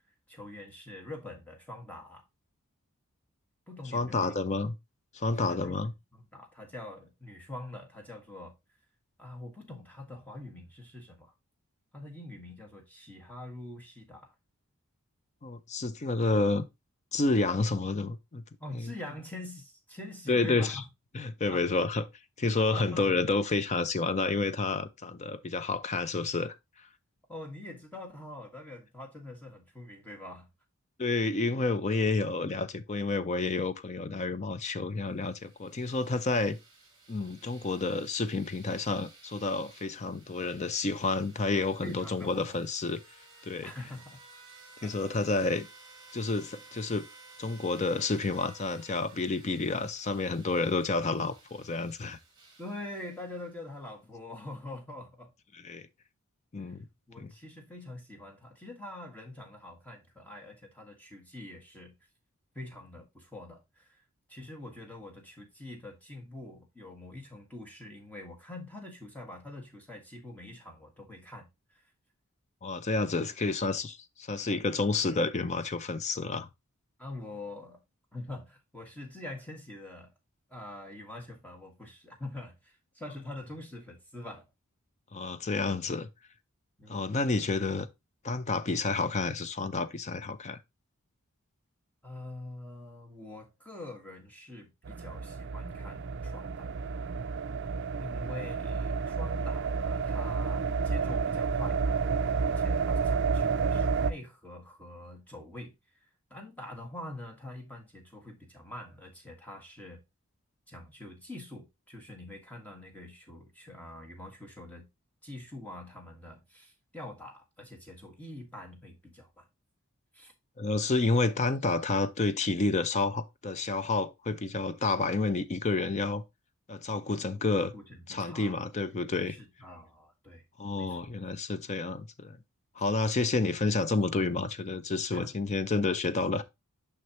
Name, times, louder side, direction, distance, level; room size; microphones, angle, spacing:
voice 1, 0.3-2.2 3.7-4.4 5.3-8.5 9.2-11.3 11.9-14.3 18.6-20.9 21.5-21.6 22.7-23.1 27.3-30.5 41.8-42.6 43.6-44.2 44.8-45.1 52.6-55.3 56.6-56.7 57.1-61.9 62.5-64.0 64.3-71.8 77.0-77.8 78.1-80.1 80.5-84.4 86.8-87.2 92.0-96.7 98.0-101.8 102.4-105.7 106.3-110.0 110.7-114.8 115.2-119.4 120.1-120.3 127.6-128.6 129.3-130.4 130.7-131.1 135.1-135.3, left 1 dB, 5° left, 1.5 m, -45 dB
voice 2, 3.9-4.7 5.1-5.9 15.4-16.6 17.1-18.4 18.7-18.9 20.3-20.8 21.1-22.1 22.4-26.5 31.0-36.6 37.1-43.0 43.4-43.7 44.8-45.7 46.1-47.1 47.4-52.2 55.5-55.9 56.5-56.8 57.2-57.3 72.6-76.5 85.1-86.1 86.9-87.9 88.2-90.6 120.6-126.2 126.7-127.7 128.1-129.4 130.6-132.4 132.8-136.4, left 3 dB, 30° left, 0.5 m, -30 dB
sound 1, 35.1-53.8, right 3 dB, 20° right, 2.9 m, -56 dB
sound 2, 94.9-104.1, right 5 dB, 50° right, 0.4 m, -30 dB
6.3 x 5.8 x 2.9 m
head